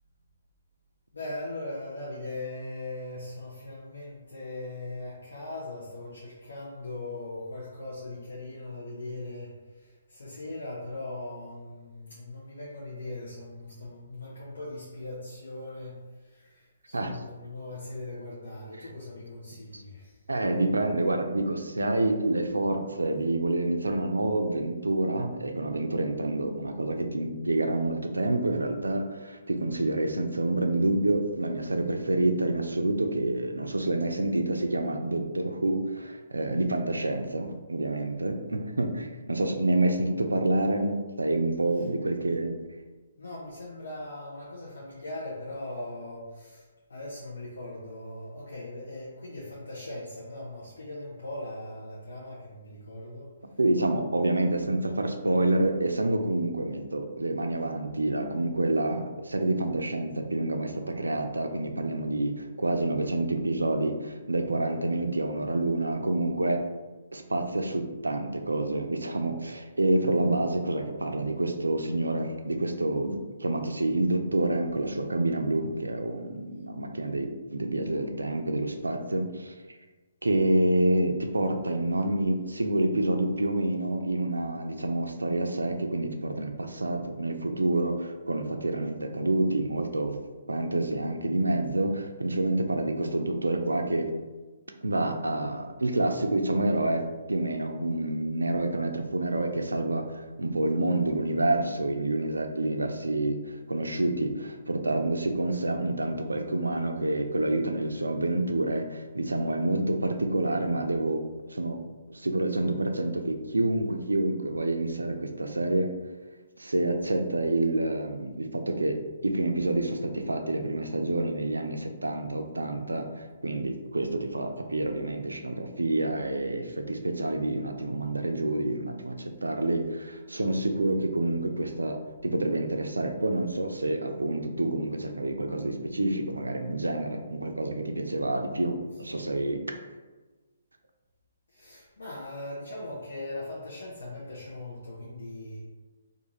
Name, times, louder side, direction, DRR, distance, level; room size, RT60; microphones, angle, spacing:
voice 1, 1.1-20.2 41.7-41.8 43.2-53.4 129.6-129.7 141.5-145.6, left 2 dB, 80° left, -6 dB, 0.6 m, -39 dB
voice 2, 20.3-42.6 53.6-66.6 67.1-79.5 80.2-90.2 90.5-94.1 94.8-111.2 111.5-111.8 112.1-115.9 116.6-119.0 119.2-139.8, right 2 dB, 85° right, 5 dB, 0.3 m, -28 dB
2.4 x 2.4 x 2.9 m, 1.3 s
figure-of-eight pair, 135°, 0 cm